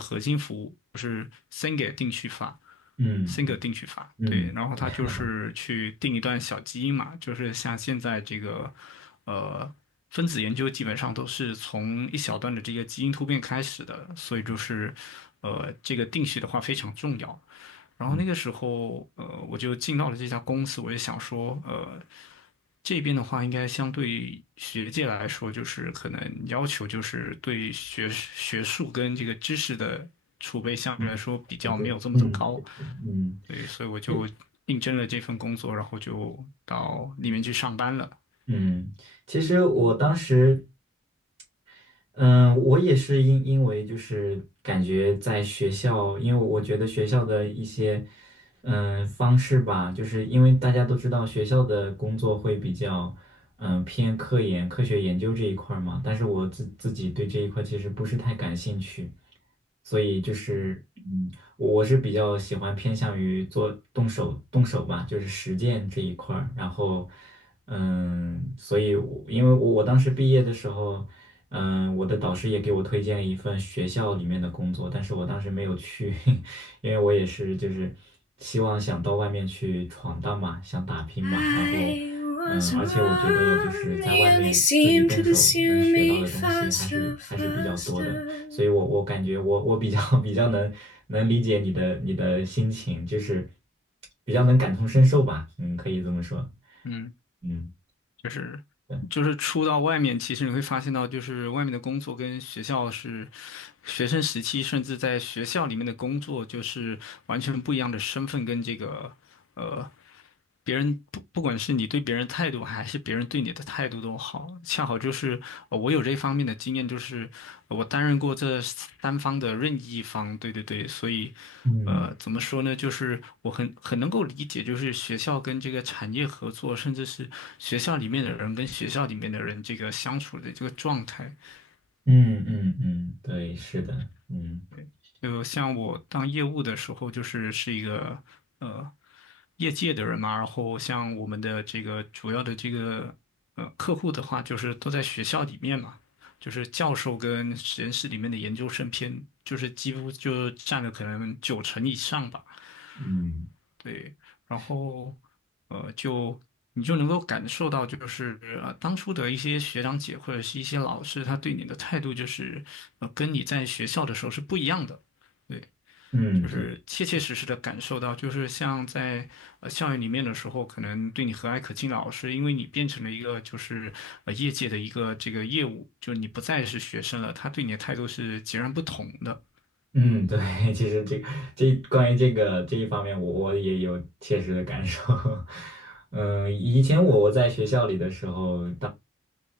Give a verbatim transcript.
核心服务，是 Singer 定序法。嗯 Singer 定序法，对，嗯、然后它就是去定一段小基因嘛，就是像现在这个呃分子研究基本上都是从一小段的这个基因突变开始的，所以就是呃这个定序的话非常重要。然后那个时候呃我就进到了这家公司，我就想说呃这边的话应该相对学界来说，就是可能要求就是对学学术跟这个知识的储备相对来说比较没有这么的高，嗯，对，所以我就应征了这份工作，然后就到里面去上班了。嗯，其实我当时，嗯，我也是因因为就是感觉在学校，因为我觉得学校的一些嗯方式吧，就是因为大家都知道学校的工作会比较嗯偏科研、科学研究这一块儿嘛，但是我自自己对这一块其实不是太感兴趣。所以就是，嗯，我是比较喜欢偏向于做动手动手吧，就是实践这一块儿。然后，嗯，所以我因为我我当时毕业的时候，嗯，我的导师也给我推荐了一份学校里面的工作，但是我当时没有去，因为我也是就是希望想到外面去闯荡嘛，想打拼嘛，然后。嗯，而且我觉得就是在外面自己动手能学到的东西还是还是比较多的，所以我我感觉我我比较比较能能理解你的你的心情，就是比较能感同身受吧，嗯，可以这么说，嗯嗯，就是就是出到外面，其实你会发现到，就是外面的工作跟学校是学生时期，甚至在学校里面的工作，就是完全不一样的身份跟这个呃。别人不不管是你对别人态度，还是别人对你的态度都好，恰好就是呃我有这方面的经验，就是呃我担任过这三方的任意一方，对对对，所以呃怎么说呢，就是我很很能够理解，就是学校跟这个产业合作，甚至是学校里面的人跟学校里面的人这个相处的这个状态。嗯嗯嗯，对，是的，嗯就像我当业务的时候，就是是一个呃业界的人嘛，然后像我们的这个主要的这个呃客户的话，就是都在学校里面嘛，就是教授跟实验室里面的研究生偏，就是几乎就占了可能九成以上吧。嗯对，然后呃，就你就能够感受到，就是呃，当初的一些学长姐或者是一些老师，他对你的态度就是呃，跟你在学校的时候是不一样的。对，就嗯是切切实实的感受到，就是像在呃校园里面的时候，可能对你和蔼可亲的老师，因为你变成了一个就是呃业界的一个这个业务，就你不再是学生了，他对你的态度是截然不同的。嗯，对，其实这这关于这个这一方面我，我也有切实的感受。嗯，以前我我在学校里的时候，当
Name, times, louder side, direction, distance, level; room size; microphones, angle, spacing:
voice 1, 0.0-2.8 3.3-9.7 10.1-22.5 22.8-30.1 30.4-32.9 33.5-34.3 34.7-38.1 39.8-39.9 60.5-60.8 96.8-97.1 98.2-98.6 99.0-109.1 109.6-110.2 110.7-131.6 134.7-134.9 135.2-143.1 143.6-146.0 146.2-153.2 153.8-155.1 155.7-156.4 156.8-165.0 165.5-165.6 166.0-166.1 166.4-179.4, left 5 dB, 85° left, 0.4 m, -30 dB
voice 2, 3.0-3.5 4.2-4.5 4.8-5.2 18.1-18.2 31.0-31.1 31.8-32.4 33.0-33.7 34.1-34.2 37.2-37.3 38.5-40.6 42.2-48.3 48.6-53.1 53.6-59.1 59.8-60.8 61.0-61.3 61.6-67.4 67.7-77.9 78.4-93.5 94.3-96.5 97.4-97.7 98.9-99.0 121.6-122.1 132.1-134.6 152.9-153.4 166.1-166.6 179.9-188.9, equal, 30° right, 1.6 m, -25 dB
Female singing, 81.2-88.6, left 2 dB, 35° left, 0.8 m, -23 dB
3.6 x 2.4 x 3.0 m
head